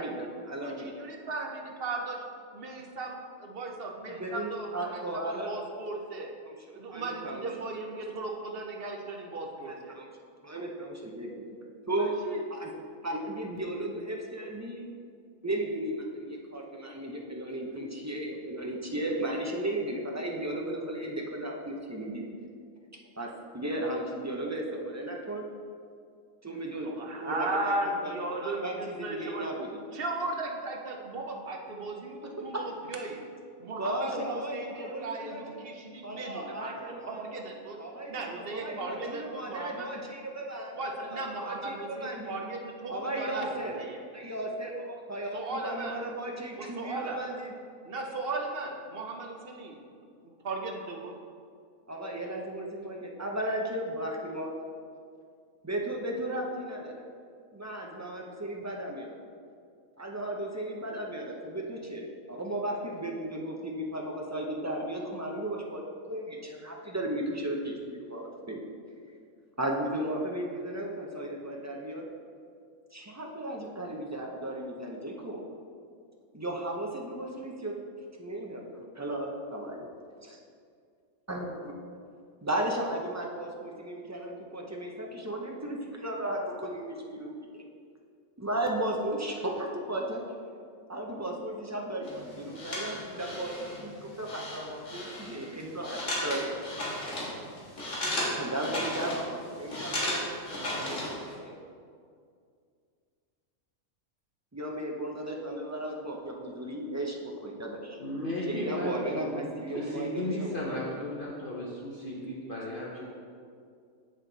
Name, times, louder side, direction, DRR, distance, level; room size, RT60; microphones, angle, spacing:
voice 1, 0.0-0.9 4.1-5.5 6.5-6.6 6.9-7.5 9.6-10.1 10.4-12.1 12.5-12.7 13.0-14.9 15.4-22.4 23.2-25.4 26.4-26.9 27.2-28.1 28.4-29.8 32.5-32.6 33.8-35.6 36.0-37.2 37.8-42.3 42.9-43.8 44.1-47.5 51.9-54.5 55.6-57.0 57.5-59.1 60.0-68.6 69.6-72.0 72.9-75.4 76.3-77.7 78.2-79.9 80.2-80.4 81.3-81.8 82.4-87.6 88.4-90.2 90.9-96.5 98.4-101.6 104.5-108.0 108.4-110.8, right 1 dB, 25° right, -1 dB, 0.3 m, -35 dB
voice 2, 0.6-2.2 2.5-5.0 5.3-6.3 6.7-10.0 12.0-12.4 26.8-29.4 29.9-33.2 33.6-37.8 38.1-39.9 40.7-43.5 43.8-44.0 45.3-46.0 46.6-47.2 47.8-51.1, right 2 dB, 50° right, 2 dB, 0.9 m, -36 dB
sound 1, 92.0-101.3, left 1 dB, 60° left, 1.9 m, -35 dB
voice 3, 108.0-113.1, left 1 dB, 45° left, -4 dB, 1.0 m, -35 dB
7.7 x 6.4 x 3.9 m, 2.3 s
omnidirectional pair, 1.5 m